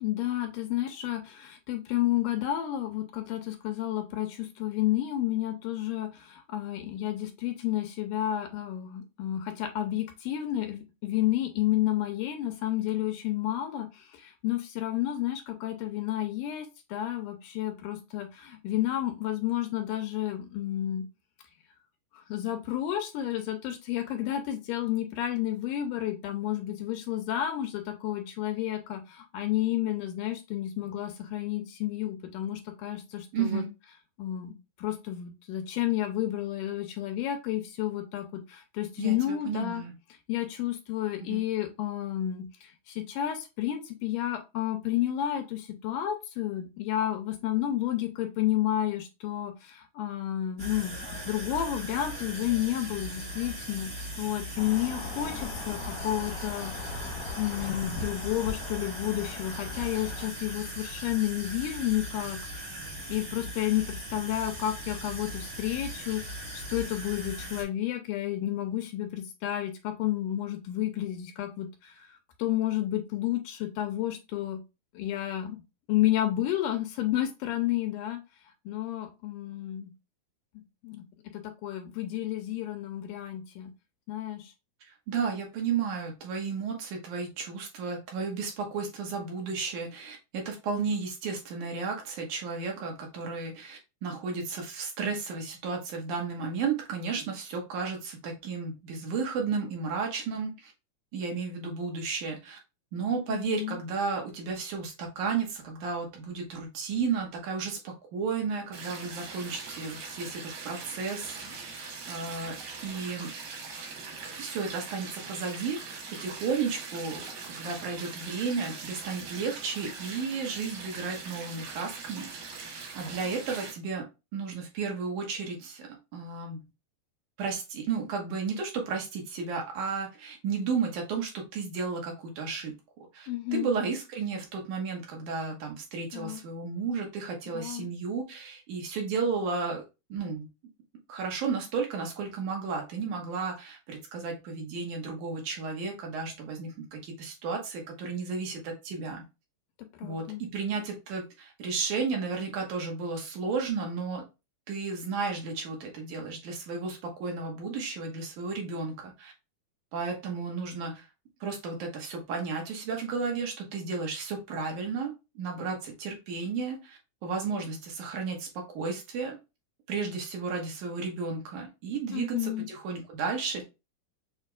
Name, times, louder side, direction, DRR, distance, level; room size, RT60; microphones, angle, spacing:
voice 1, 0.0-21.1 22.1-33.6 34.2-39.8 40.3-56.7 57.4-62.8 63.1-72.1 72.4-74.6 74.9-75.6 75.9-78.2 78.7-79.9 80.6-81.1 81.3-83.7 84.1-84.5 103.3-103.8 133.3-133.7 136.1-136.4 137.5-137.9 149.9-150.4 172.1-172.6, left 13 dB, 80° left, 7 dB, 2.1 m, -31 dB
voice 2, 33.3-33.7 39.0-39.9 41.2-41.4 84.8-100.7 101.1-102.6 102.9-113.3 114.3-122.5 122.9-126.7 127.4-139.8 140.1-140.5 141.1-149.3 150.0-154.3 154.7-159.3 159.9-161.1 161.4-169.4 169.9-173.6, right 5 dB, 70° right, 1 dB, 2.6 m, -33 dB
sound 1, 50.6-67.6, equal, 50° right, 0.7 m, -39 dB
sound 2, 54.6-60.3, left 4 dB, 65° left, 1.6 m, -39 dB
sound 3, 108.7-123.7, right 4 dB, 90° right, 3.1 m, -42 dB
6.5 x 2.9 x 2.3 m, 0.27 s
omnidirectional pair, 3.8 m